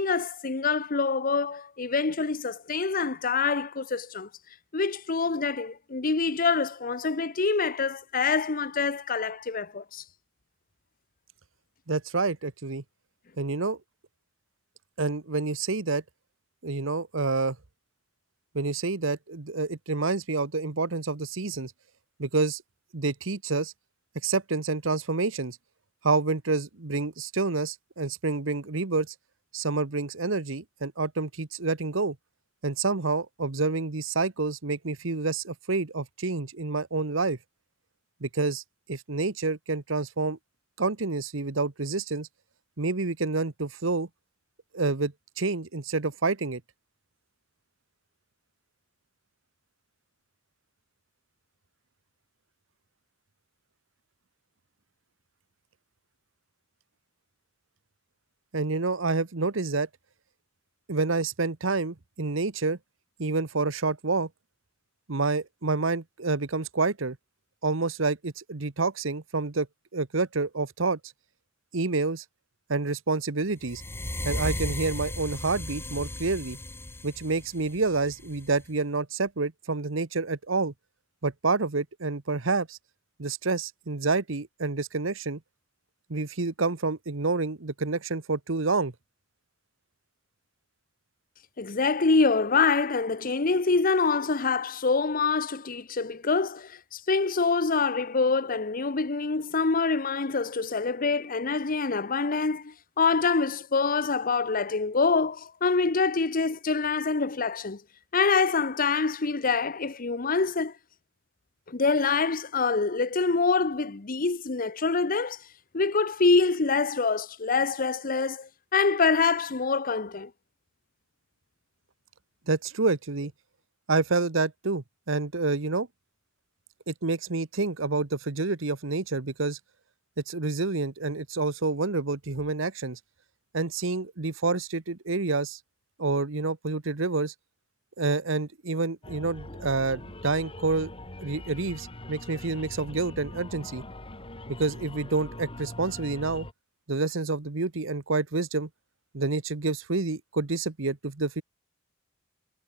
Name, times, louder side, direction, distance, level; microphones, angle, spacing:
voice 1, 0.0-4.3 4.7-10.0 91.6-107.8 108.1-110.7 111.7-115.4 115.7-120.3, left 4 dB, 45° left, 0.9 m, -25 dB
voice 2, 11.9-12.8 13.4-13.8 15.0-16.0 16.6-17.6 18.5-21.7 22.2-22.6 22.9-23.7 24.2-25.6 26.0-29.1 29.5-32.2 32.6-37.4 38.2-38.6 38.9-40.4 40.8-42.3 42.8-44.1 44.7-46.6 58.5-59.9 60.9-62.8 63.2-64.3 65.1-67.2 67.6-69.7 69.9-71.0 71.7-72.2 72.7-73.8 74.2-76.6 77.0-80.7 81.2-82.8 83.2-85.4 86.1-88.9 122.5-123.3 123.9-125.9 126.9-129.6 130.3-133.0 133.5-135.6 136.0-137.3 138.0-140.9 141.2-143.8 144.6-146.5 146.9-148.7 149.1-151.4, right 3 dB, 70° right, 1.2 m, -28 dB
sound 1, 73.6-78.7, left 1 dB, 10° left, 6.2 m, -35 dB
sound 2, 139.0-146.5, left 1 dB, 25° left, 5.0 m, -42 dB
head